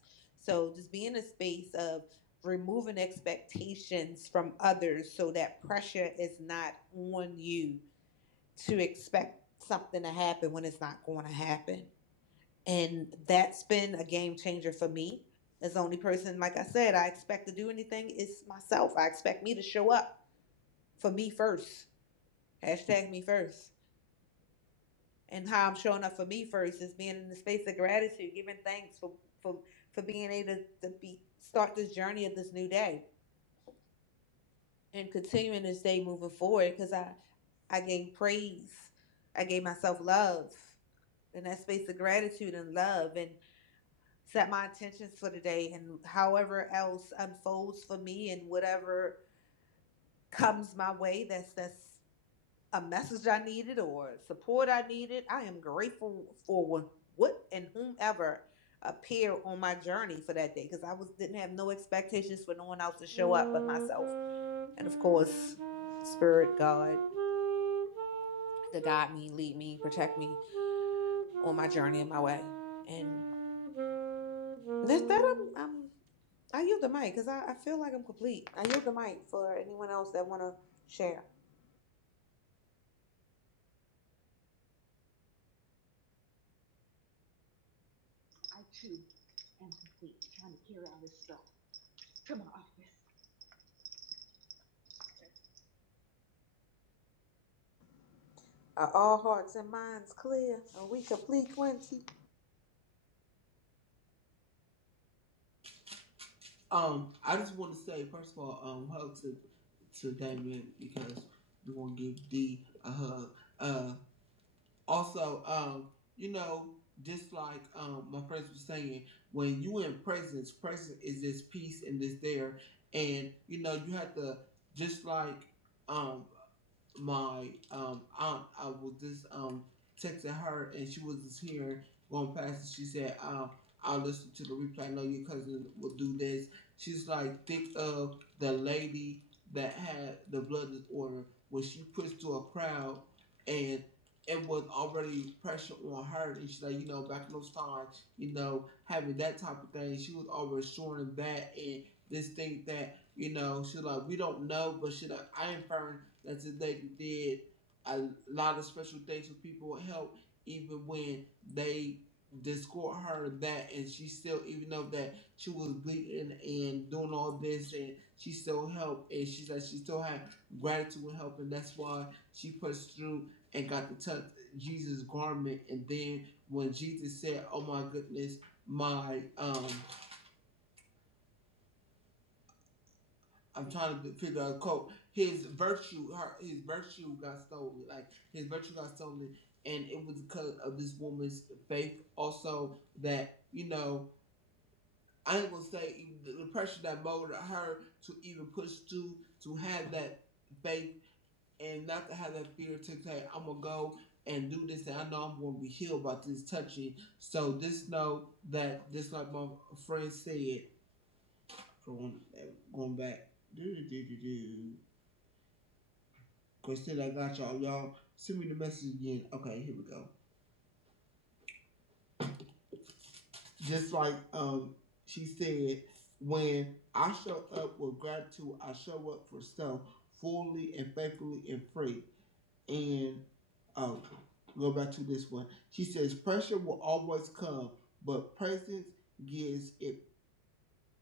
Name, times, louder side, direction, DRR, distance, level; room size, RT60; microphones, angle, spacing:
voice 1, 0.4-2.0 2.4-7.8 8.6-9.2 9.6-11.9 12.7-15.2 15.6-20.0 21.0-21.8 22.6-23.7 25.3-29.1 29.4-29.6 30.0-31.1 31.5-33.0 34.9-37.1 37.7-38.8 39.3-40.5 41.3-43.3 44.3-49.1 50.3-51.7 52.7-54.2 54.5-56.8 57.2-58.4 58.8-64.1 64.8-65.6 66.0-67.0 68.7-70.4 71.4-72.5 72.9-73.3 74.8-75.9 76.5-80.5 80.9-81.2 98.8-102.0, left 9 dB, 75° left, 11 dB, 1.5 m, -34 dB
Wind instrument woodwind instrument, 63.1-69.0 69.8-75.5, right 7 dB, 60° right, 1.1 m, -36 dB
voice 2, 88.3-89.0 89.6-91.4 92.0-92.9 94.0-94.2 94.9-95.3, right 7 dB, 75° right, 8 dB, 1.8 m, -50 dB
voice 3, 105.6-109.4 109.9-111.2 111.6-112.6 112.8-114.0 114.9-115.8 116.2-116.7 117.0-124.4 124.7-125.4 125.9-126.5 126.9-129.6 130.0-131.8 132.1-133.5 133.8-138.1 138.4-139.2 139.5-141.2 141.5-143.0 143.5-143.8 144.3-151.8 152.1-156.0 156.2-157.4 157.8-161.9 162.3-180.2 183.5-192.7 192.9-193.3 193.5-194.0 195.2-200.1 200.6-200.9 201.6-210.6 211.5-213.2 213.5-214.8 216.6-217.9 218.2-220.1 222.2-222.4 222.8-224.7 225.1-225.8 226.2-226.7 226.9-232.0 232.7-233.2 233.7-234.2 234.5-237.7 238.0-238.9 239.2-240.0, equal, 5° right, 3 dB, 1.1 m, -39 dB
12.5 x 5.5 x 5.0 m, 0.43 s
omnidirectional pair, 2.2 m